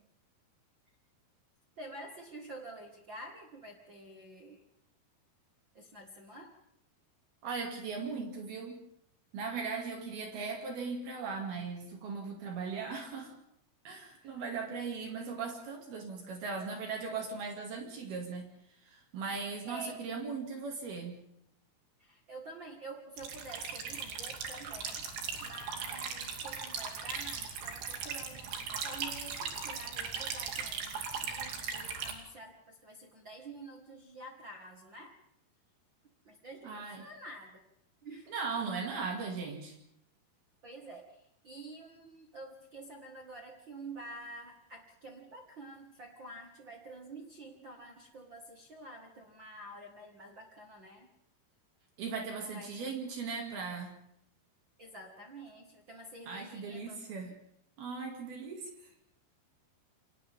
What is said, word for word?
Você vai assistir o show da Lady Gaga, que vai ter esse final de semana? Ah, eu queria muito, viu? Na verdade, eu queria até poder ir pra lá, mas como eu vou trabalhar, não vai dar pra ir. Mas eu gosto tanto das músicas delas. Na verdade, eu gosto mais das antigas, né? Mas, nossa, eu queria É, muito. E você? eu também. Eu, se eu pudesse, eu iria também. Mas como vai dar, eu tô tirando só um minuto, tirar, na verdade, né? Eles anunciaram que parece que vai ser com dez minutos de atraso, né? Mas dez minutos não Ai, é nada. não, não é nada, gente. Pois é. E hum, eu fiquei sabendo agora que um bar aqui que é muito bacana, que vai com arte, vai transmitir. Então acho que eu vou assistir lá, vai ter uma aura bem mais bacana, né? E vai ter Então bastante vai. gente, né? Pra. Exatamente. Vai ter uma Ai, que cervejinha pra. delícia. Ai, que delícia.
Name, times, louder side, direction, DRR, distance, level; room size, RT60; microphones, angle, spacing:
voice 1, 1.8-4.6 5.7-6.6 14.2-14.3 19.7-20.0 22.0-25.0 25.4-35.1 36.3-37.6 38.0-38.3 40.6-51.1 52.4-52.8 54.8-57.0, right 2 dB, 40° right, 0 dB, 1.8 m, -48 dB
voice 2, 7.4-8.8 9.3-13.4 13.9-18.5 18.8-21.2 36.6-37.1 38.3-39.8 52.0-53.9 56.3-57.4 57.8-58.9, right 4 dB, 65° right, 2 dB, 4.4 m, -38 dB
sound 1, 23.2-32.1, right 6 dB, 85° right, 4.8 m, -38 dB
29.5 x 25.5 x 3.7 m, 0.73 s
omnidirectional pair, 4.9 m